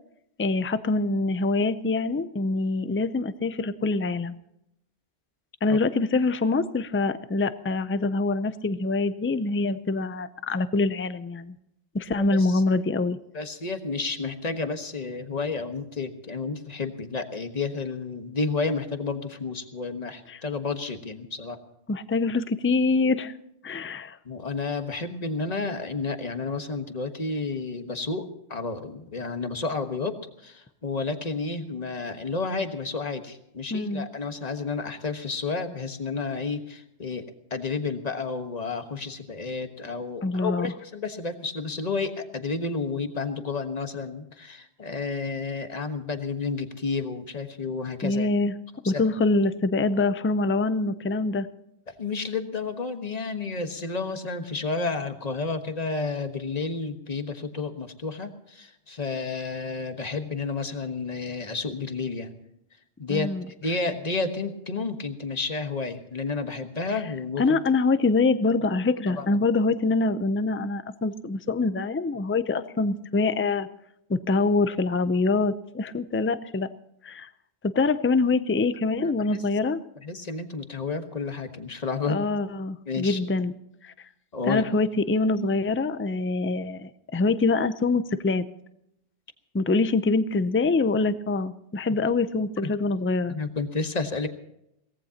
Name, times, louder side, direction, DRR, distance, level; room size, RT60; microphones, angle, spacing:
voice 1, 0.4-4.3 5.6-11.6 11.9-13.2 20.3-20.4 21.9-23.3 23.6-24.2 33.7-34.1 40.2-40.7 48.0-48.5 48.8-51.5 63.1-63.5 67.4-73.7 74.1-76.7 77.0-77.3 77.7-79.8 82.1-83.5 83.8-83.9 84.5-88.4 89.5-93.4, left 3 dB, 15° left, 12 dB, 0.4 m, -25 dB
voice 2, 12.1-12.6 13.3-21.6 24.2-37.2 37.5-48.3 48.9-49.0 51.9-62.3 63.0-67.6 69.2-69.3 79.0-79.4 80.0-82.2 82.9-83.2 84.3-84.6 93.3-94.3, left 4 dB, 35° left, 7 dB, 1.4 m, -31 dB
23.0 x 18.0 x 2.9 m, 0.80 s
omnidirectional pair, 1.1 m